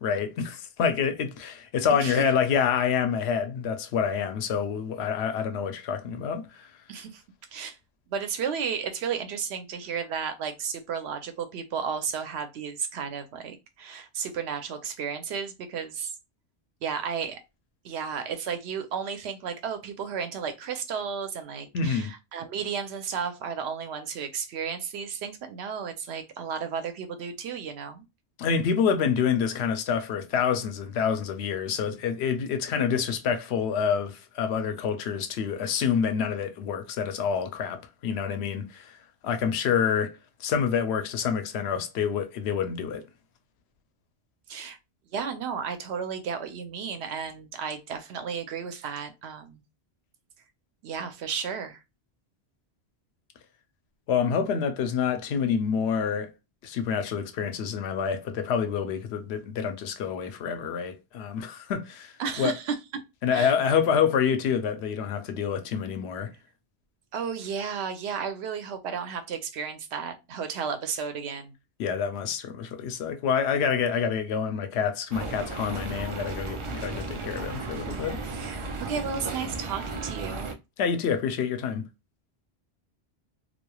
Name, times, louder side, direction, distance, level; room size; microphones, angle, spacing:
voice 1, 0.0-6.7 21.7-22.1 28.4-39.0 39.2-43.0 54.1-56.3 56.6-62.5 63.2-66.3 71.8-78.2 80.8-81.9, left 7 dB, 85° left, 0.8 m, -27 dB
voice 2, 1.9-2.2 6.9-7.2 7.5-7.8 8.1-16.1 16.8-17.4 17.8-28.0 44.5-44.8 45.1-49.6 50.8-51.8 62.2-62.8 63.3-63.5 67.1-71.5 78.3-80.6, right 6 dB, 85° right, 0.9 m, -33 dB
sound 1, 75.1-80.5, right 3 dB, 50° right, 0.3 m, -35 dB
3.0 x 2.3 x 2.2 m
omnidirectional pair, 1.1 m